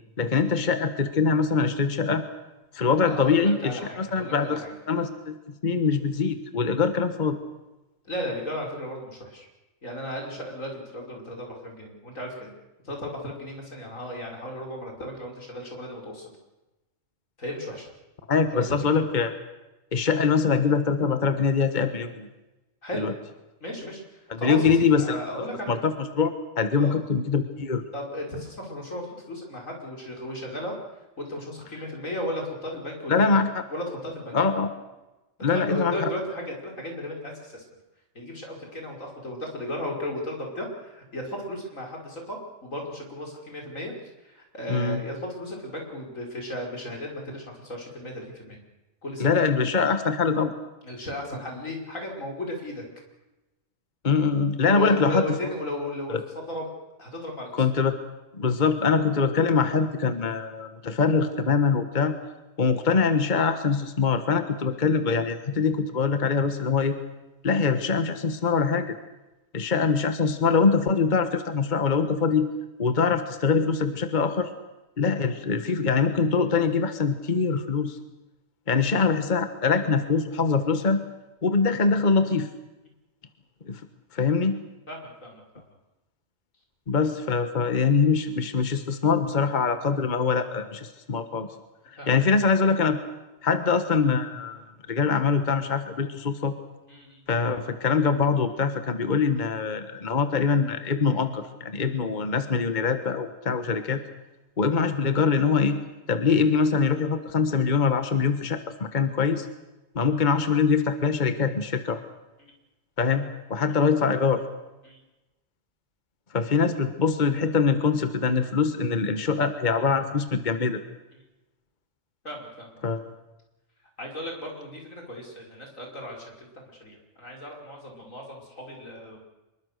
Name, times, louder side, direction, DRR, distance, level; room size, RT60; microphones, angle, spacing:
voice 1, 0.2-2.2 2.7-7.4 18.3-19.3 19.9-22.3 23.0-23.1 24.3-25.2 25.7-27.8 33.1-33.6 34.3-34.7 35.4-36.1 44.7-45.0 49.2-50.5 54.0-55.2 56.1-56.2 57.5-58.0 58.3-62.1 62.6-67.0 67.4-68.9 69.5-72.5 72.8-74.5 75.0-78.0 78.7-81.0 81.4-82.5 83.7-83.8 84.1-84.6 86.9-91.5 92.1-93.0 93.4-94.6 94.9-96.5 97.3-104.0 104.6-105.8 106.1-109.5 109.9-112.0 113.0-114.4 116.3-120.8 122.8-123.0, left 5 dB, 35° left, 9 dB, 1.5 m, -23 dB
voice 2, 3.0-4.7 8.0-9.5 9.8-12.5 12.8-16.3 17.4-17.9 18.5-19.0 22.8-23.1 23.6-25.8 26.8-27.0 27.9-30.7 31.2-33.4 33.7-34.4 35.5-37.6 38.2-43.9 44.2-48.6 49.0-49.4 50.8-52.8 54.6-56.7 57.0-57.5 84.9-85.6 91.9-92.1 96.9-97.2 112.4-112.5 114.8-115.0 122.2-122.8 124.0-129.2, left 1 dB, 85° left, 1 dB, 5.6 m, -35 dB
25.5 x 22.0 x 6.6 m, 1.0 s
omnidirectional pair, 1.3 m